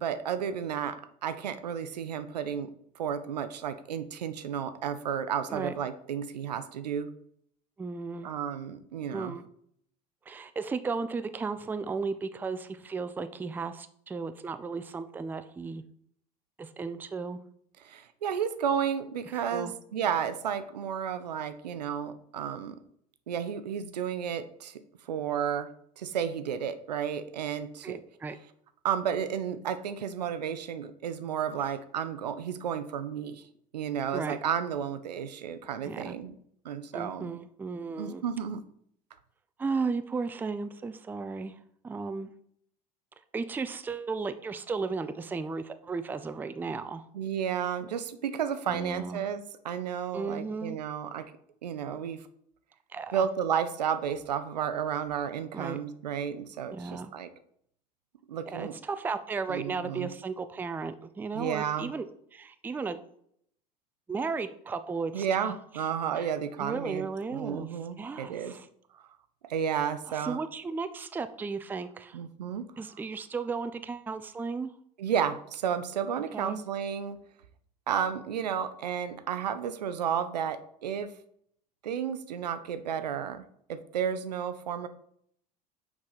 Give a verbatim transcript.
But other than that, I can't really see him putting forth much, like, intentional effort outside of, Right. like, things he has to do. Mm. Um, you know? Mm. Is he going through the counseling only because he feels like he has to? It's not really something that he is into? Yeah, he's going You because feel? yeah, it's, like, more of, like, you know, um yeah, he he's doing it for to say he did it, right? And to Right, right. um, but and I think his motivation is more of, like, I'm go he's going for me, you know? It's like, Right. "I'm the one with the issue," kinda Yeah. thing, and so Mhm, mm. Oh, you poor thing, I'm so sorry. Um, are you two still like, you're still living under the same roof roof as of right now? Yeah, just because of Oh. finances, I know, like, you Mhm. know, I c you know, we've Yeah. built a lifestyle based off of our around our Right. incomes, right? And so it's just, Yeah. like, Yeah, it's looking tough out there right now to be a Mhm. single parent, you know, or Yeah. even even a married couple, it's tough. Yeah, uh-huh, yeah, the It economy really, is really is. mhm, it Yes. is. Yeah, So so what's your next step, do you think? Mhm. Is you're still going to counseling? Yeah, so I'm still going to Okay. counseling, um, you know, and I have this resolve that if things do not get better, if there's no form of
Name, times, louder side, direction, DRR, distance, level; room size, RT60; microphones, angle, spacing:
voice 1, 0.0-7.1 8.2-9.3 17.8-22.8 23.3-25.7 26.0-28.0 28.8-33.5 33.7-36.3 36.6-37.4 38.0-38.6 47.1-51.3 51.6-52.3 53.1-57.3 58.3-58.7 59.5-60.1 61.3-61.9 65.1-68.5 68.9-69.0 69.5-70.4 72.1-72.7 75.0-77.2 77.9-81.1 81.8-84.9, right 8 dB, 75° right, 11 dB, 0.6 m, -32 dB
voice 2, 7.8-8.3 9.1-9.4 10.3-15.8 16.6-17.4 19.3-19.7 27.8-28.4 34.1-34.4 35.8-36.2 36.9-38.2 39.6-42.3 43.3-47.1 48.7-49.2 50.1-50.8 52.9-53.2 55.5-55.8 56.7-57.1 58.5-62.0 62.3-63.0 64.1-65.5 66.2-66.3 66.6-68.7 70.1-72.2 72.8-74.7 76.3-76.6, right 4 dB, 10° right, 11 dB, 0.4 m, -35 dB
6.2 x 4.7 x 4.0 m, 0.68 s
figure-of-eight pair, 75°, 21 cm